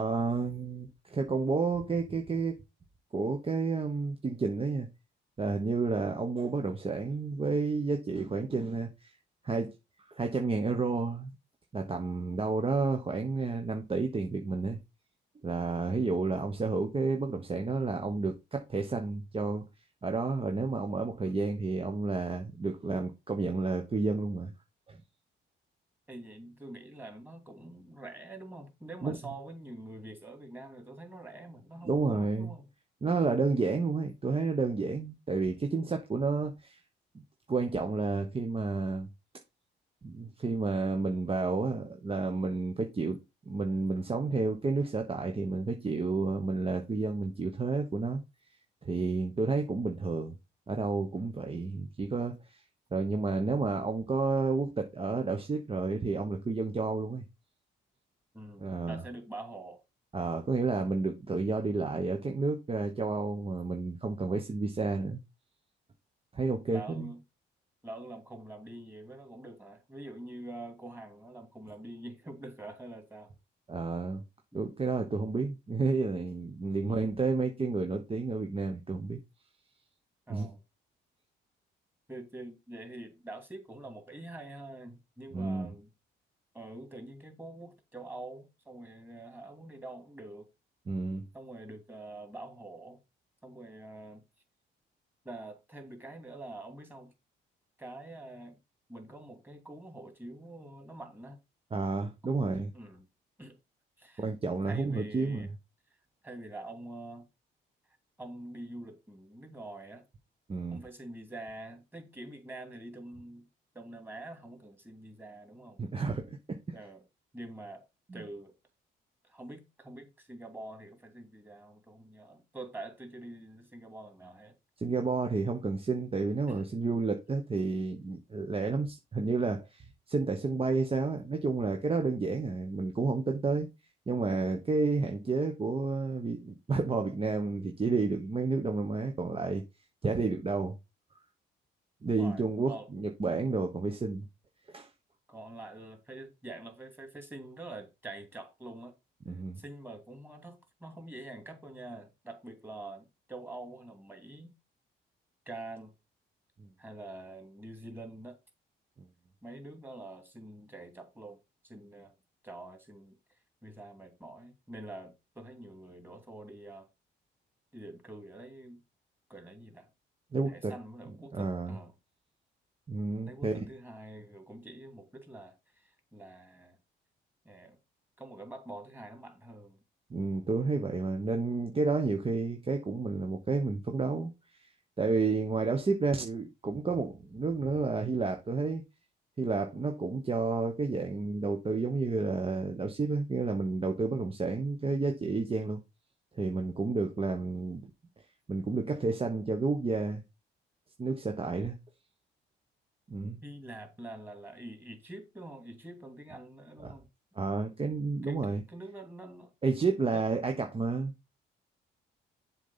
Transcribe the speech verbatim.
Ờ, theo công bố cái cái cái của cái um, chương trình đó nha, là hình như là ông mua bất động sản với giá trị khoảng trên uh, hai hai trăm ngàn euro, là tầm đâu đó khoảng uh, năm tỷ tiền Việt mình ấy. Là ví dụ là ông sở hữu cái bất động sản đó là ông được cấp thẻ xanh cho ở đó, rồi nếu mà ông ở một thời gian thì ông là được làm công nhận là cư dân luôn mà. Thì vậy tôi nghĩ là nó cũng rẻ đúng không? Nếu mà Đúng, so với nhiều người Việt ở Việt Nam thì tôi thấy nó rẻ mà nó không đúng có đúng rồi, không? nó là đơn giản luôn ấy, tôi thấy nó đơn giản, tại vì cái chính sách của nó quan trọng là khi mà khi mà mình vào á, là mình phải chịu, mình mình sống theo cái nước sở tại thì mình phải chịu, mình là cư dân mình chịu thuế của nó, thì tôi thấy cũng bình thường, ở đâu cũng vậy, chỉ có rồi. Nhưng mà nếu mà ông có quốc tịch ở đảo ship rồi thì ông là cư dân châu Âu luôn ấy. Ừ, là Ờ, sẽ được bảo hộ. ờ, có nghĩa là mình được tự do đi lại ở các nước ờ, châu Âu mà mình không cần phải xin visa nữa, thấy ok Là phết. ơn là ơn làm khùng làm đi gì với nó cũng được hả? Ví dụ như ờ, cô Hằng nó làm khùng làm đi gì cũng được hả hay là sao? Ờ, đ- cái đó là tôi không biết cái là liên quan tới mấy cái người nổi tiếng ở Việt Nam tôi không biết. Ờ. Thì, thì, vậy thì đảo ship cũng là một ý hay ha, nhưng Ừ. mà ừ, tự nhiên cái quốc quốc tịch châu Âu xong rồi ờ, hả muốn đi đâu cũng được, Ừ. xong rồi được ờ, bảo hộ, xong rồi ờ, là thêm được cái nữa là ông biết sao không? Cái ờ, mình có một cái cuốn hộ chiếu nó mạnh á. À, đúng rồi, Ừ. quan trọng là thay hút hộ chiếu vì mà. thay vì là ông ờ, ông đi du lịch nước ngoài á, Ừ. ông phải xin visa. Thế kiểu Việt Nam thì đi trong Đông Nam Á không có cần xin visa đúng không? Ờ, nhưng mà từ không biết không biết Singapore thì có phải xin visa không, tôi không nhớ, tôi tại tôi chưa đi Singapore lần nào hết. Singapore thì không cần xin, tại vì nếu mà xin du lịch á, thì lẻ lắm, hình như là xin tại sân bay hay sao á. Nói chung là cái đó đơn giản à, mình cũng không tính tới, nhưng mà cái hạn chế của Vi- passport Việt Nam thì chỉ đi được mấy nước Đông Nam Á, còn lại chả đi được đâu, Đúng đi rồi. Trung Quốc còn Nhật Bản rồi còn phải xin. còn lại là phải dạng là phải phải phải xin rất là chạy trật luôn á. Ừ. Xin mà cũng nó nó không dễ dàng cấp đâu nha, đặc biệt là châu Âu hay là Mỹ, Can hay là New Zealand đó, mấy nước đó là xin chạy chọc luôn, xin uh, trò xin visa mệt mỏi, nên là tôi thấy nhiều người đổ xô đi ờ, đi định cư để lấy, gọi là gì ta, Lấy quốc thẻ tịch. xanh với lại quốc tịch. À, Ờ, ừ, lấy quốc thì tịch thứ hai rồi cũng chỉ mục đích là là à, có một cái passport thứ hai nó mạnh hơn. ừ, tôi thấy vậy mà, nên cái đó nhiều khi cái cũng mình là một cái mình phấn đấu. Tại vì ngoài đảo ship ra thì cũng có một nước nữa là Hy Lạp, tôi thấy Hy Lạp nó cũng cho cái dạng đầu tư giống như là đảo ship ấy, nghĩa là mình đầu tư bất động sản cái giá trị y chang luôn, thì mình cũng được làm, mình cũng được cấp thẻ xanh cho cái quốc gia nước sở tại đó. Ừ. Hy Lạp là là là E- Egypt đúng không? Egypt trong tiếng Anh nữa đúng không? Ờ, cái đúng cái cái, rồi, cái nước đó nó, nó Egypt là Ai Cập mà.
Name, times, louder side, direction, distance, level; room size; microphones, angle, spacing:
voice 1, 0.0-2.6 3.1-4.9 5.4-9.1 9.4-9.7 10.1-11.3 11.7-14.8 15.4-19.7 20.0-24.5 24.9-25.0 29.0-29.2 31.8-32.5 33.0-36.8 37.5-39.1 40.0-43.2 43.5-48.2 48.8-50.3 50.7-52.6 52.9-57.2 58.6-59.0 60.1-65.2 66.3-67.1 73.7-74.2 74.5-79.2 80.3-80.5 85.3-85.7 90.9-91.2 101.7-102.7 104.2-105.5 110.5-110.8 115.8-116.8 118.1-118.2 124.8-133.7 134.1-139.6 140.0-140.8 142.0-144.3 144.7-144.9 149.3-149.6 156.6-156.7 170.3-170.7 171.3-171.8 172.9-173.6 180.1-184.7 185.0-188.8 189.4-195.8 196.3-197.9 198.5-200.2 201.0-201.8 203.1-203.4 206.8-206.9 207.3-208.6 209.6-211.1, right 3 dB, 30° right, 1.0 m, -31 dB
voice 2, 26.1-32.7 58.3-59.8 66.7-67.2 67.8-73.3 76.9-77.2 80.3-80.6 82.1-85.9 86.5-90.5 91.3-93.0 93.4-94.2 95.2-97.1 97.8-98.6 98.9-101.4 102.2-103.1 103.4-103.6 104.0-104.3 104.7-105.5 106.2-107.3 108.2-110.0 110.7-113.5 113.7-115.8 116.7-117.0 117.3-117.8 118.1-118.5 119.2-124.5 126.5-126.7 142.2-142.9 145.3-148.9 149.6-154.5 155.5-155.9 156.8-158.4 159.4-161.4 161.6-162.1 162.4-163.2 163.6-166.9 167.7-168.8 169.3-169.9 170.5-171.9 173.3-176.8 177.4-177.8 178.2-179.8 203.4-207.1 208.2-209.5 210.1-210.2, right 2 dB, 10° right, 2.6 m, -46 dB
7.2 x 4.0 x 5.7 m
cardioid pair, 90°, 20 cm